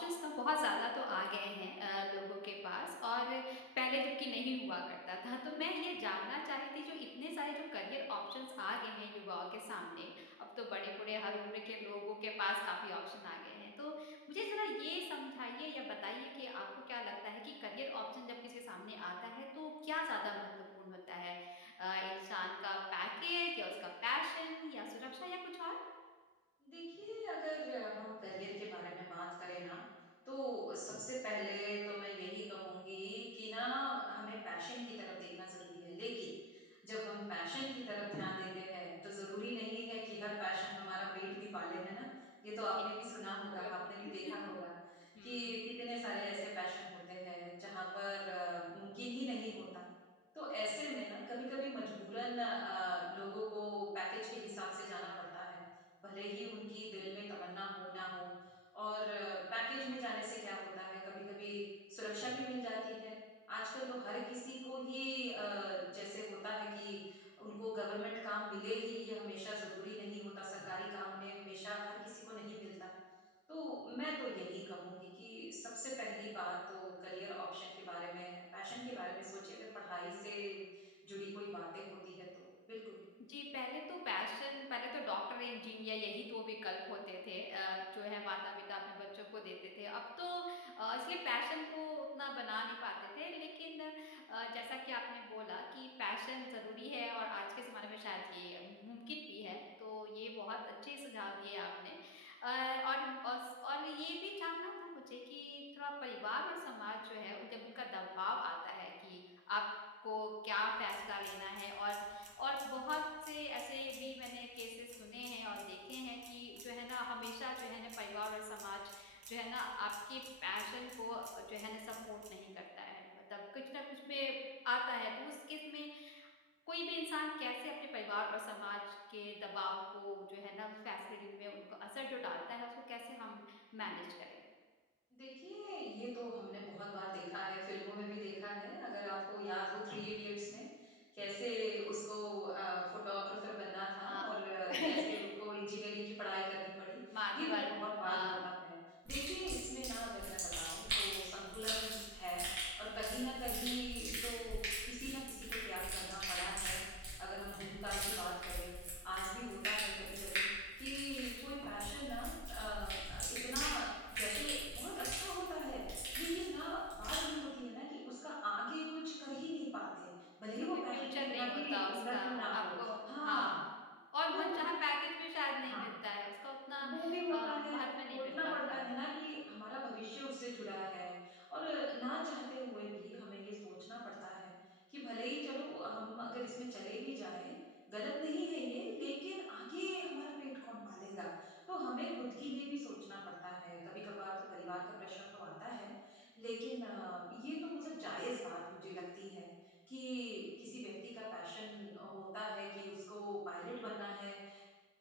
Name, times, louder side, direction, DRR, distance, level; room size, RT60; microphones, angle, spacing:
voice 1, 0.0-20.5 20.8-25.8 42.7-42.8 43.6-43.8 44.0-44.4 45.1-45.6 83.3-109.2 109.5-109.7 110.0-124.4 124.6-126.3 126.7-134.4 144.1-144.2 144.6-145.3 147.1-148.5 170.7-173.7 174.1-178.9, left 3 dB, 85° left, 2 dB, 0.4 m, -42 dB
voice 2, 26.6-29.8 30.3-42.1 42.4-49.9 50.3-55.6 56.0-58.3 58.7-61.6 61.9-63.2 63.5-72.9 73.5-83.0 135.1-148.7 149.0-152.4 152.8-154.6 154.8-158.7 159.0-160.4 160.8-172.7 173.1-173.6 174.3-174.6 175.6-175.8 176.8-184.5 184.9-187.5 187.9-199.5 199.9-204.7, equal, 10° left, -10 dB, 1.1 m, -44 dB
sound 1, 110.7-122.3, right 4 dB, 40° right, 0.4 m, -59 dB
sound 2, 149.1-167.3, right 1 dB, 55° right, 1.0 m, -42 dB
3.4 x 3.3 x 2.3 m, 1.3 s
head